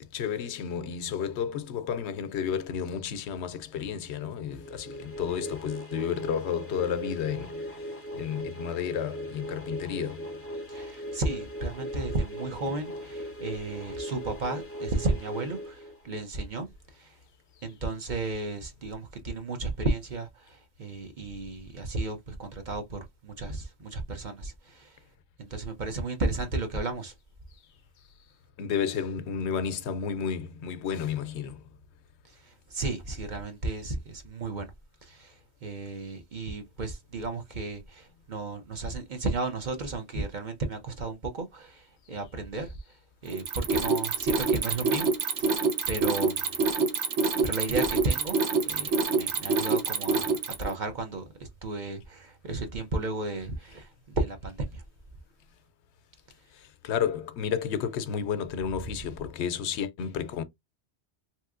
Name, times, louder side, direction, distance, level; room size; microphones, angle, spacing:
voice 1, 0.0-10.4 12.6-12.8 28.6-31.6 56.5-60.4, left 7 dB, 75° left, 0.8 m, -32 dB
sound 1, 4.6-16.4, equal, 15° left, 0.5 m, -39 dB
voice 2, 10.7-16.7 16.9-17.1 17.6-25.0 25.4-27.1 32.4-34.7 35.0-42.7 43.2-45.1 45.4-45.5 45.9-46.6 47.4-50.2 50.6-53.9 54.2-54.8, right 3 dB, 50° right, 0.8 m, -33 dB
Mechanisms, 43.3-50.7, right 4 dB, 85° right, 1.1 m, -26 dB
3.3 x 3.0 x 2.4 m
omnidirectional pair, 1.1 m